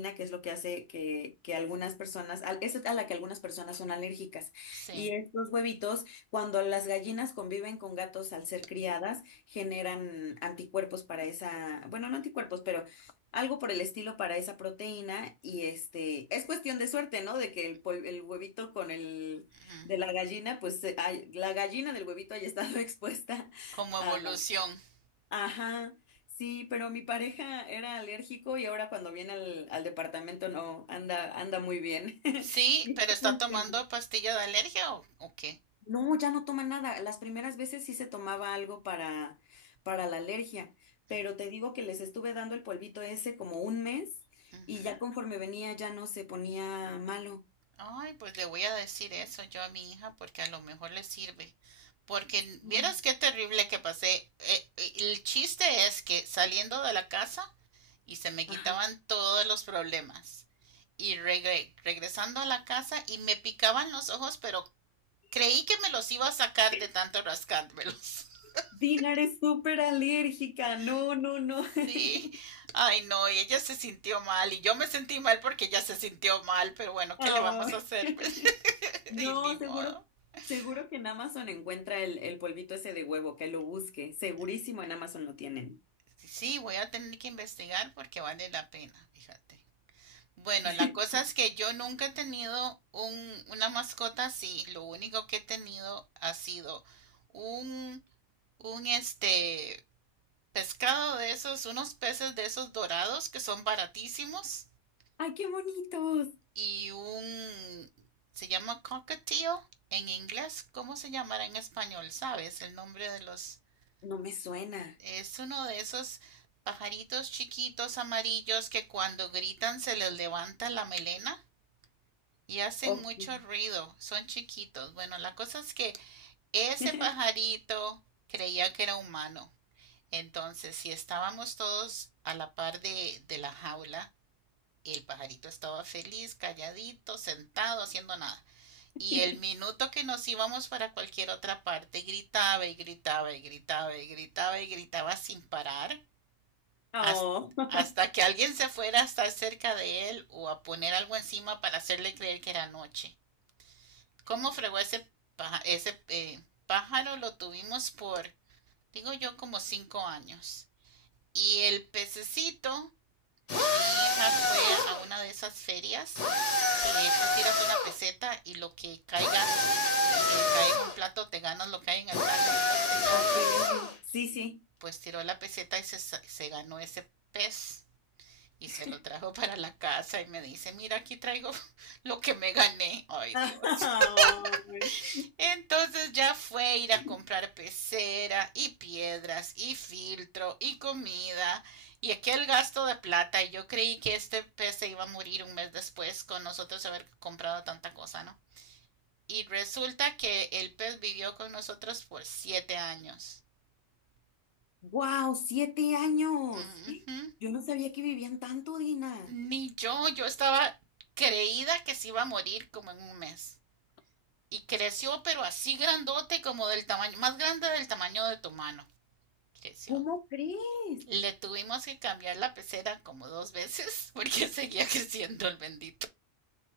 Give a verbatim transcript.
que es lo que hace que, que algunas personas, al- es a la que algunas personas son alérgicas. Y Sí. estos huevitos, cuando las gallinas conviven con gatos al ser criadas, generan anticuerpos para esa, bueno, no anticuerpos, pero algo por el estilo para esa proteína. Y este, es cuestión de suerte, ¿no? De que el, pol- el huevito con el de la gallina, pues eh, hay- la gallina del huevito haya estado expuesta. Como evolución. Ajá, sí, pero mi pareja era alérgico y ahora cuando viene al, al departamento no, anda, anda muy bien. Sí, pero ¿está Dicen que tomando pastilla de alergia o, o qué? no, ya no toma nada. Las primeras veces sí se tomaba algo para, para la alergia, pero te digo que les estuve dando el polvito ese como un mes y ya Ujú. conforme venía ya no se ponía malo. Ay, pues le voy a decir eso yo a mi hija porque a lo mejor le sirve. Porque Sí. vieras qué terrible que pasé. Eh, eh, el chiste es que saliendo de la casa y se me Ajá. quitaban todos los problemas. Y regre- regresando a la casa y me picaban los ojos, pero creí que me los iba a sacar de tanto rascármelos. Dinar es súper alérgica, no, no, no. Sí, ay no, y ella se sintió mal y yo me sentí mal porque ella se sintió mal, pero bueno, ¿qué le vamos a Ay. hacer? Y ni No, seguro, modo. seguro que en Amazon encuentra el, el polvito ese de huevo, que lo busque. Segurísimo en Amazon lo tienen. Sí, voy a tener que investigar porque vale la pena, fíjate. Bueno, la cosa es que yo nunca he tenido un, una mascota así, lo único que he tenido ha sido un, un este pescado de esos, unos peces de esos dorados que son baratísimos ¡Ay, qué bonitos! y un, se llama cockatiel en inglés, ¿cómo se llamará en español? ¿Sabes el nombre de los? No me suena. Es uno de esos pajaritos chiquitos amarillos que cuando gritan se les levanta la melena y hacen Ok. mucho ruido, son chiquitos. Bueno, la cosa es que ese pajarito creía que era humano. Entonces, si estábamos todos a la par de, de la jaula, el pajarito estaba feliz, calladito, sentado, haciendo nada. Y el minuto que nos íbamos para cualquier otra parte, gritaba y gritaba y gritaba y gritaba y gritaba sin parar, hasta, Oh, hasta que alguien se fuera a estar cerca de él o a poner algo encima para hacerle creer que era noche. ¿Cómo fregó ese, paja- ese eh, pájaro? Lo tuvimos por, digo yo, como cinco años. Y el pececito, mi hija fue a una de esas ferias que tú tiras una peseta y lo que caiga, que cae en un plato te ganas lo que hay en el plato. ok. Sí, sí. Pues tiró la peseta y se, se ganó ese pez y se lo trajo para la casa y me dice, mira, aquí traigo lo que me gané. Ay, Dios. Ay, Entonces ya fue a ir a comprar pecera y piedras y filtro y comida y aquel gasto de plata. Y yo creí que este pez se iba a morir un mes después con nosotros haber comprado tanta cosa, ¿no? Y resulta que el pez vivió con nosotros por siete años. wow, siete años. Ujú. Yo no sabía que vivían tanto, Dina. Ni yo, yo estaba creída que se iba a morir como en un mes. Y creció, pero así grandote como del tamaño, más grande del tamaño de tu mano. Creció. ¿Cómo crees? Le tuvimos que cambiar la pecera como dos veces porque seguía creciendo el bendito.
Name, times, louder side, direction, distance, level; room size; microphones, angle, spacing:
voice 1, 0.0-24.4 25.3-25.9 26.4-33.8 35.9-40.7 41.1-44.1 44.7-47.4 52.6-52.9 58.5-58.8 66.7-66.8 68.8-72.3 77.2-78.5 79.1-80.0 80.5-85.8 90.6-91.0 105.2-106.3 114.0-114.9 122.8-123.4 126.8-127.1 139.1-139.2 146.9-147.9 173.1-174.6 178.7-179.0 183.3-185.5 187.1-187.2 204.8-207.0 207.4-209.3 219.9-221.1, left 7 dB, 65° left, 1.0 m, -35 dB
voice 2, 4.7-5.1 19.6-19.9 23.8-24.9 32.4-35.6 44.5-44.8 47.8-57.5 58.1-60.4 61.0-64.6 65.3-68.7 70.8-70.9 71.9-79.9 80.3-80.7 86.2-89.3 90.0-97.1 97.3-98.0 98.6-99.8 100.5-104.6 106.6-107.9 108.4-109.6 109.9-113.6 115.0-116.4 116.7-121.4 122.5-128.0 128.3-129.5 129.8-134.1 134.8-146.0 147.0-147.2 147.7-153.1 153.8-155.0 155.4-156.4 156.7-158.3 158.9-160.6 161.3-162.9 163.6-166.2 166.8-169.5 170.2-173.5 174.8-177.0 177.3-177.8 178.2-198.8 199.3-203.4 206.5-207.3 209.3-210.8 211.2-213.5 214.5-218.8 219.6-219.9 221.1-226.1, right 7 dB, 65° right, 0.7 m, -33 dB
sound 1, 163.5-165.1 166.1-167.9 169.2-171.0 172.1-173.9, left 3 dB, 80° left, 1.5 m, -27 dB
3.4 x 2.8 x 4.5 m
omnidirectional pair, 1.2 m